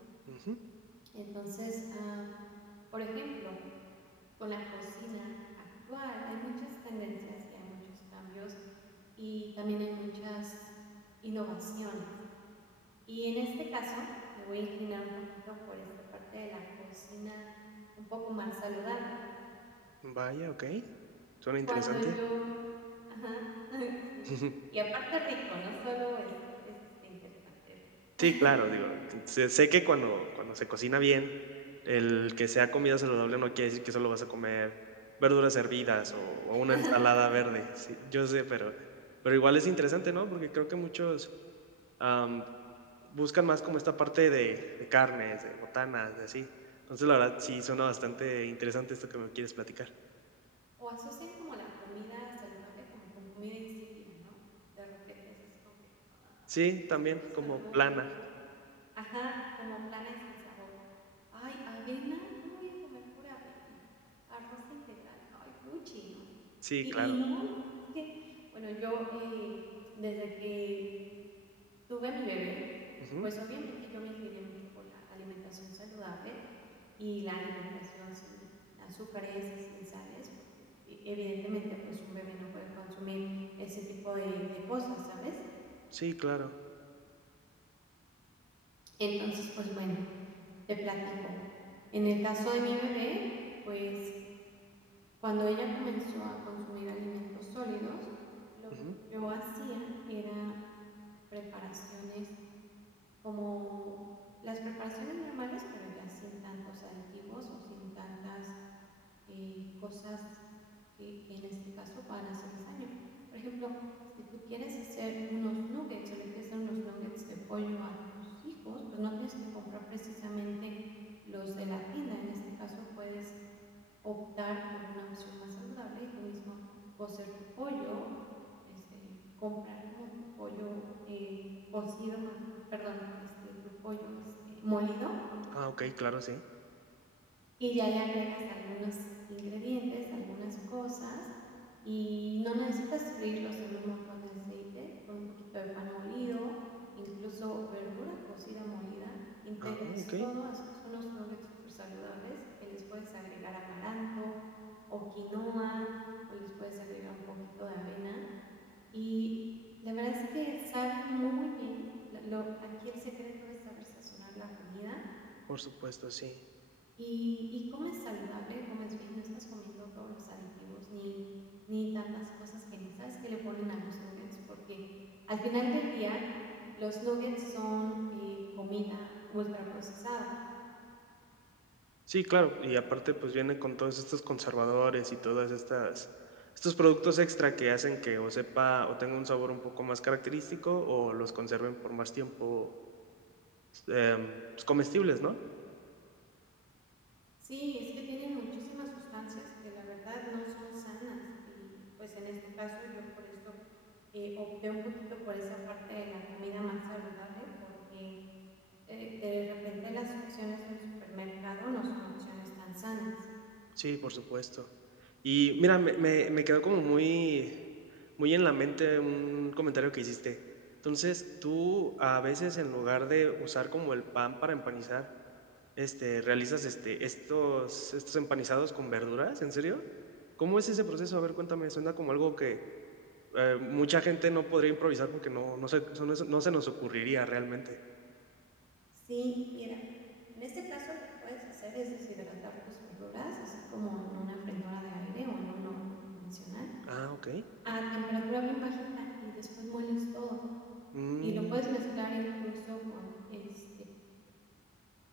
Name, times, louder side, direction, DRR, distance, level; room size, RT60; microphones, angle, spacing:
voice 1, 0.3-0.6 20.0-20.8 21.4-22.1 24.3-24.5 28.2-31.3 31.9-34.7 35.2-38.7 39.2-41.3 42.0-42.4 43.1-44.6 44.9-46.5 46.9-49.9 56.5-58.1 66.6-67.2 73.0-73.3 85.9-86.5 98.7-99.0 135.5-136.4 149.6-150.3 165.5-166.4 182.1-186.0 186.6-192.7 193.9-194.4 194.7-195.4 213.8-214.7 215.2-217.5 218.2-220.4 220.8-225.1 225.8-229.8 230.4-232.6 233.3-237.8 246.9-247.4 250.9-251.6, right 6 dB, 80° right, 13 dB, 0.4 m, -30 dB
voice 2, 1.1-2.3 2.9-3.5 4.4-7.8 8.1-8.5 9.2-10.5 11.2-12.1 13.1-15.1 15.5-15.9 16.1-17.5 18.0-19.2 21.7-22.5 23.1-23.4 23.7-24.3 24.7-26.3 26.6-26.8 27.0-27.2 27.4-27.8 28.2-28.6 36.0-36.2 36.5-37.4 50.8-53.7 53.9-54.4 54.7-55.4 55.6-55.7 57.2-58.3 58.9-60.7 61.3-63.8 64.3-66.2 66.8-67.5 67.9-68.0 68.5-69.6 69.9-70.8 71.9-72.6 73.2-76.4 77.0-80.3 80.9-83.2 83.6-85.3 89.0-90.0 90.7-91.3 91.9-93.2 93.6-94.0 95.2-98.1 98.5-100.6 101.3-102.3 103.2-104.0 104.4-108.5 109.3-110.2 111.0-112.9 113.3-113.7 114.5-120.7 121.2-123.2 124.0-126.6 127.0-127.3 127.6-128.1 128.7-130.1 130.4-131.3 131.7-132.4 132.7-133.5 133.8-135.1 137.6-139.0 139.3-141.2 141.8-145.2 145.5-146.5 146.9-149.2 149.4-151.4 151.6-154.3 154.9-155.9 156.3-158.2 158.9-159.3 159.8-165.0 167.0-171.2 171.7-174.8 175.3-176.2 176.8-180.3 197.4-203.5 204.1-204.8 205.3-208.1 208.9-213.1 239.1-239.8 240.3-246.7 247.6-250.4 251.2-253.8, right 1 dB, 25° right, -4 dB, 2.1 m, -40 dB
21.0 x 13.5 x 3.0 m, 2.4 s
head